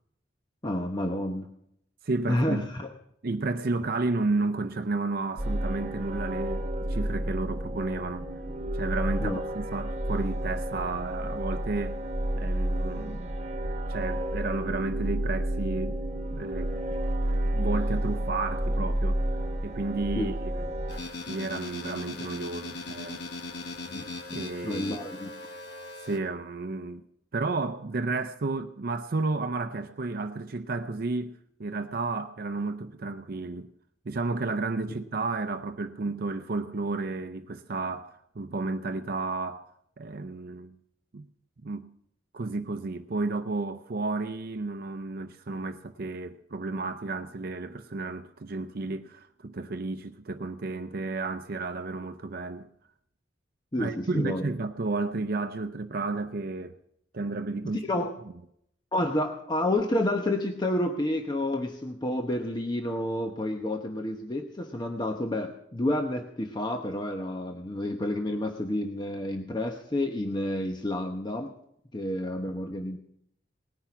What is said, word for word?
Ah, Madonna. Sì, perché i prezzi locali non, non concernevano assolutamente nulla le cifre che loro proponevano. Cioè, veramente No. abbastanza fuori di testa. A volte, ehm, cioè, erano veramente dei prezzi, eh, volti a truffarti proprio. E quindi, Mm. quindi era veramente noioso. Cioè, Lo e immagino. sì, ehm, però del resto, ma solo a Marrakech, poi altre città così in realtà erano molto più tranquilli. Diciamo che la grande città era proprio il punto, il folklore di questa un po' mentalità ehm, mm, così così. Poi dopo fuori non, ho- non ci sono mai state problematiche, anzi le, le persone erano tutte gentili, tutte felici, tutte contente, anzi era davvero molto bello. Sì, Ma sì, tu sì, invece hai no. fatto altri viaggi oltre Praga che ti andrebbe di Sì, consigliare? no, guarda, a- oltre ad altre città europee che ho visto un po' Berlino, poi Gothenburg in Svezia, sono andato, beh, due annetti fa, però era una di quelle che mi è rimaste più in- impresse, in Islanda, che abbiamo organizzato.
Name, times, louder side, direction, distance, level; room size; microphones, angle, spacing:
voice 1, 0.6-1.5 2.3-2.9 9.2-9.4 20.1-20.3 23.9-24.1 24.6-25.3 53.7-54.4 57.7-58.1 58.9-71.5 71.9-73.0, left 1 dB, 25° left, 0.9 m, -30 dB
voice 2, 2.0-2.6 3.2-6.6 6.9-8.3 8.7-12.0 12.4-13.3 13.9-16.0 16.4-16.7 17.5-19.4 19.6-20.7 21.3-23.2 24.3-25.1 26.0-27.0 27.3-33.7 34.1-39.7 40.0-40.7 41.1-41.3 41.6-41.9 42.3-52.7 53.8-56.8 57.1-57.8, right 3 dB, 55° right, 0.6 m, -32 dB
sound 1, 5.4-21.0, right 1 dB, 35° right, 1.3 m, -30 dB
sound 2, 20.9-26.2, left 2 dB, 65° left, 1.4 m, -39 dB
19.0 x 10.0 x 6.0 m
head